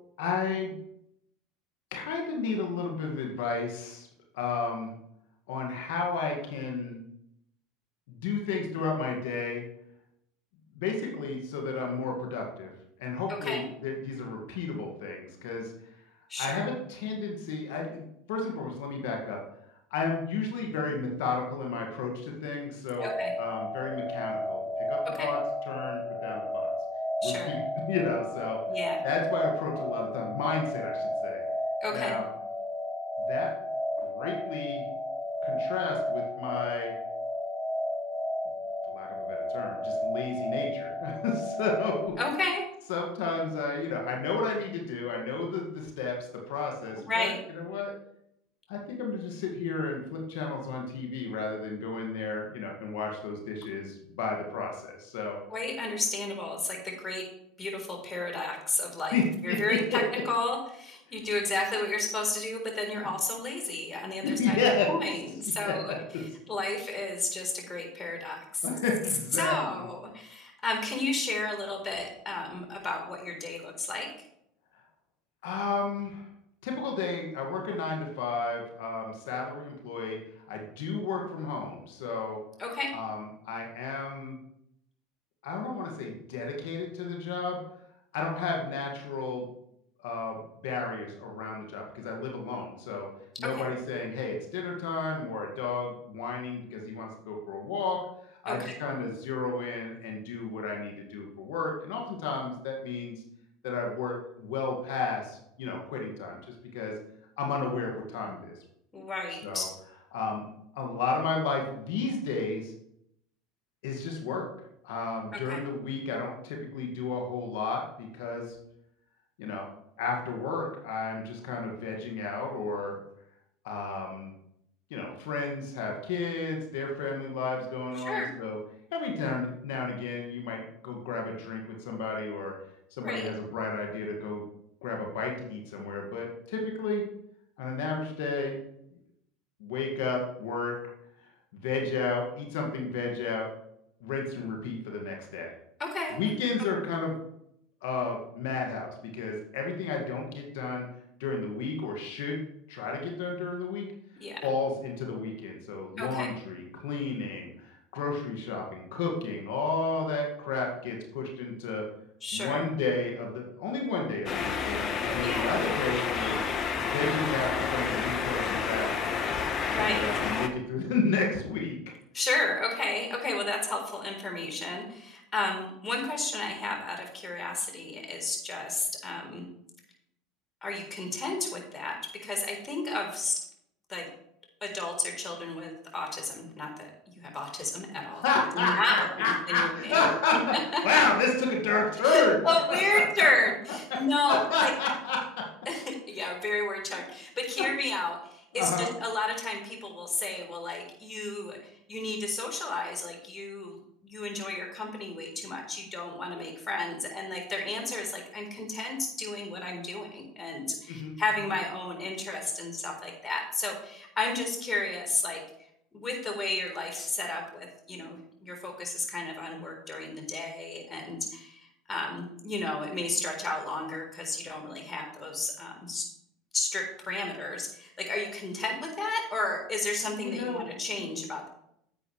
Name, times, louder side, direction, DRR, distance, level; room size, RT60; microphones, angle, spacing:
voice 1, 0.2-0.7 1.9-4.1 4.3-4.9 5.5-7.0 8.1-9.6 10.7-12.7 13.0-15.7 16.4-19.4 19.9-23.1 23.4-26.7 27.2-27.6 27.9-28.6 29.0-31.4 31.9-32.3 33.3-33.5 34.0-34.8 35.4-36.9 38.9-42.2 42.9-46.2 46.5-47.9 48.7-55.4 59.1-60.0 64.2-64.9 65.6-66.2 68.6-69.8 75.4-76.2 76.6-80.2 80.5-82.4 82.9-84.4 85.4-87.6 88.1-89.5 90.0-93.1 93.4-98.0 98.4-103.2 103.6-106.9 107.4-108.5 109.4-109.7 110.1-110.5 110.7-112.7 113.8-114.5 114.8-118.6 119.4-119.7 120.0-123.0 123.6-124.3 124.9-128.6 128.9-132.5 132.9-134.4 134.8-137.0 137.6-138.6 139.6-140.8 141.5-143.5 144.0-145.5 146.1-147.2 147.8-150.9 151.2-152.4 152.7-153.9 154.4-161.8 162.3-166.4 166.8-169.1 169.8-171.8 188.1-190.5 190.8-193.0 194.3-195.5 197.6-197.7 198.5-198.9 210.9-211.1 230.1-230.7 231.0-231.1, left 4 dB, 80° left, 2 dB, 2.0 m, -32 dB
voice 2, 13.3-13.7 16.3-16.6 23.0-23.3 25.1-25.3 27.2-27.5 28.7-29.0 31.8-32.2 42.2-42.6 47.1-47.4 55.5-57.2 57.6-64.6 64.9-65.9 66.5-68.4 69.4-74.1 82.6-82.9 93.4-93.7 98.5-98.7 108.9-109.6 115.3-115.6 128.1-128.3 133.0-133.2 145.8-146.2 154.2-154.4 156.0-156.3 162.2-162.6 165.2-165.6 169.6-170.1 172.1-179.5 180.6-181.9 182.2-183.4 183.9-184.1 184.6-186.9 187.2-188.2 188.5-190.0 190.7-191.0 192.0-194.7 195.7-215.4 215.9-221.6 221.9-226.0 226.5-231.5, left 3 dB, 25° left, 2 dB, 4.0 m, -32 dB
sound 1, 23.0-42.1, left 1 dB, ahead, 1.1 m, -33 dB
sound 2, 164.3-170.5, left 6 dB, 40° left, 1.2 m, -30 dB
10.5 x 8.1 x 3.3 m, 0.73 s
hypercardioid pair, 90°, 0 cm